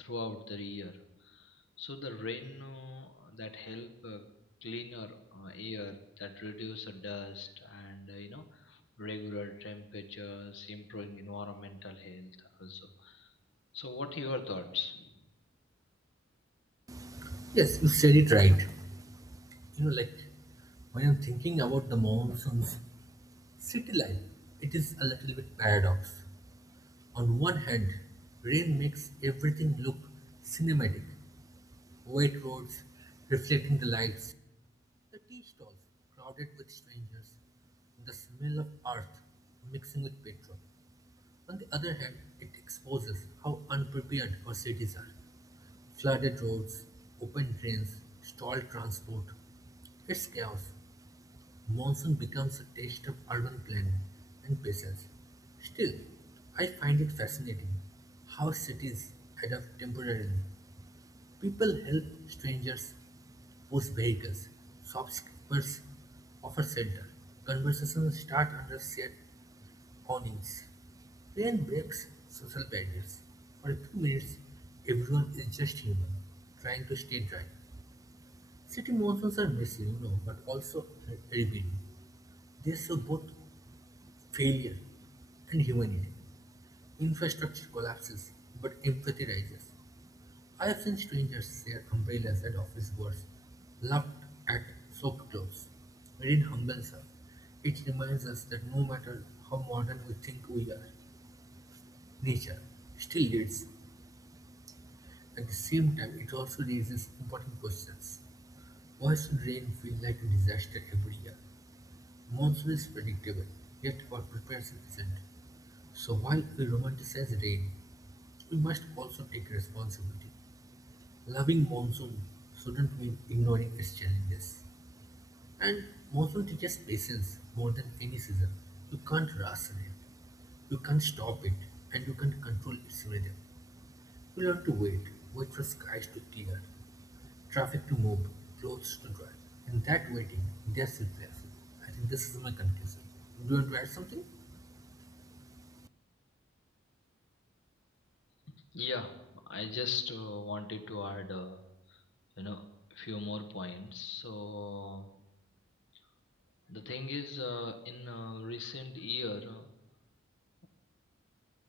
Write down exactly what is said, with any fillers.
throughout the year. So the rain uh, that help uh, cleaner uh, air, that reduce the dust, and uh, you know regular temperatures improving environmental health also. So what are your thoughts? Yes, you said it right. You know, like when I'm thinking about the monsoons, city life, it is a little bit paradox. On one hand, rain makes everything look cinematic. Wet roads reflecting the lights, the tea stalls crowded with strangers, the smell of earth mixing with petrol. On the other hand, it exposes how unprepared our cities are. Flooded roads, open drains, stalled transport. It's chaos. Monsoon becomes a test of urban planning and patience. Still, I find it fascinating how cities adapt temporarily. People help strangers, push vehicles, shopkeepers offer shelter, conversations start under shared awnings. Rain breaks social barriers. For a few minutes, everyone is just human, trying to stay dry. City monsoons are messy, you know, but also re- revealing. They show both failure and humanity. Infrastructure collapses, but empathy rises. I have seen strangers share umbrellas at office doors, laughed at soaked clothes. Rain humbles us. It reminds us that no matter how modern we think we are, nature still leads. At the same time, it also raises important questions. Why should rain feel like a disaster every year? Monsoon is predictable, yet our preparation isn't. So while we romanticize rain, we must also take responsibility. Loving monsoon shouldn't mean ignoring its challenges. And monsoon teaches patience more than any season. You can't rush rain, you can't stop it, and you can't control its rhythm. You learn to wait, wait for skies to clear, traffic to move, clothes to dry. In that waiting, there's reflection. I think this is my conclusion. Do you want to add something? Yeah, I just uh, wanted to add uh, you know few more points. So the thing is, uh, in uh, recent year,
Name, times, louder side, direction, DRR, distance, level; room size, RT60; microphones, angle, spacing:
voice 1, 0.0-4.2 4.6-13.3 13.7-15.2 148.5-149.2 149.5-151.6 151.9-152.0 152.4-152.6 152.9-155.1 156.7-159.7, left 3 dB, 70° left, 7 dB, 1.6 m, -40 dB
voice 2, 16.9-22.8 23.2-31.6 31.9-34.3 35.3-35.7 36.2-37.2 38.0-39.1 39.6-40.6 41.5-145.9, right 1 dB, 20° right, 16 dB, 0.5 m, -34 dB
24.0 x 9.9 x 5.4 m, 0.91 s
head